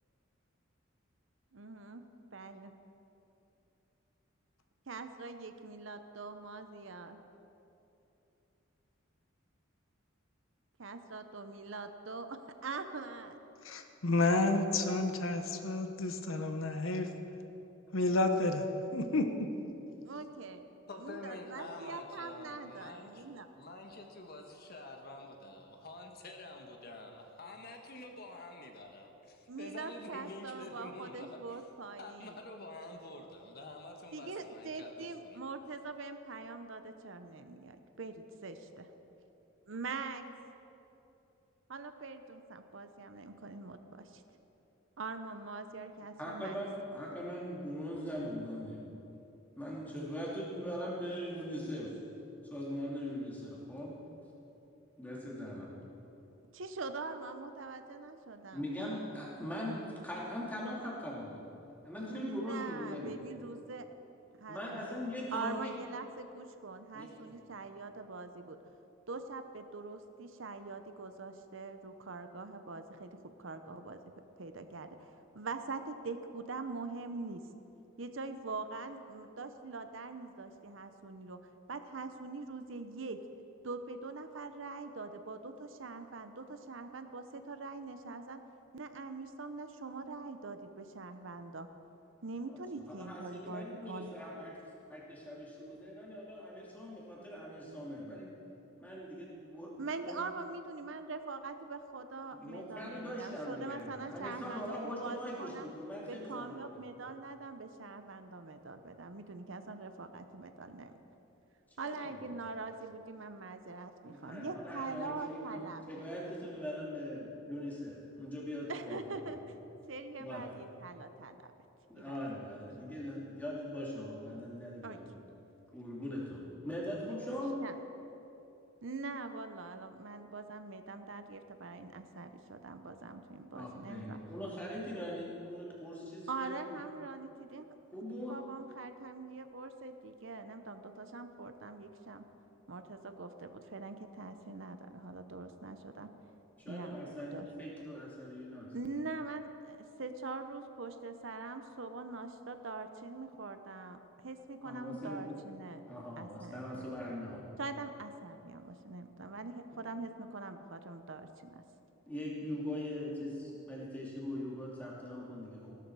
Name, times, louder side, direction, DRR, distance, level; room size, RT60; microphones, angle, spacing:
voice 1, 1.5-2.0 2.3-2.7 4.9-7.2 10.8-13.4 20.0-20.6 21.0-23.5 29.5-32.4 34.1-38.9 39.7-40.3 41.7-44.2 45.0-46.6 56.5-58.7 62.1-63.9 64.4-65.0 65.3-68.6 69.1-74.0 74.4-75.0 75.3-77.4 78.0-81.4 81.7-83.2 83.6-88.4 88.7-91.7 92.2-94.1 99.8-105.7 106.1-110.9 111.8-116.0 118.7-119.4 119.9-121.5 122.0-122.2 124.8-125.0 127.0-127.1 127.6-127.8 128.8-134.2 136.3-137.7 138.3-142.3 142.7-146.1 146.7-147.5 148.7-155.8 156.2-156.9 157.6-161.6, right 3 dB, 65° right, 9 dB, 0.8 m, -43 dB
voice 2, 13.7-17.4 17.9-19.3, left 2 dB, 75° left, 6 dB, 0.9 m, -31 dB
voice 3, 20.9-23.1 23.6-29.1 29.6-31.6 32.0-35.4, left 2 dB, 45° left, 3 dB, 1.4 m, -48 dB
voice 4, 46.2-48.8 49.6-51.9 52.5-53.9 55.0-55.7 58.5-61.4 61.8-63.2 64.5-65.7 66.9-67.4 92.5-92.6 92.9-94.5 94.9-98.3 98.8-99.7 100.0-100.2 102.3-106.6 111.8-112.2 114.0-115.6 115.9-119.1 120.2-120.4 121.9-125.1 125.7-127.6 133.5-136.8 137.9-138.4 146.6-148.7 154.6-155.3 155.8-157.4 159.7-159.9 162.1-165.7, equal, 10° left, -5 dB, 2.6 m, -41 dB
16.0 x 13.0 x 4.8 m, 2.9 s
head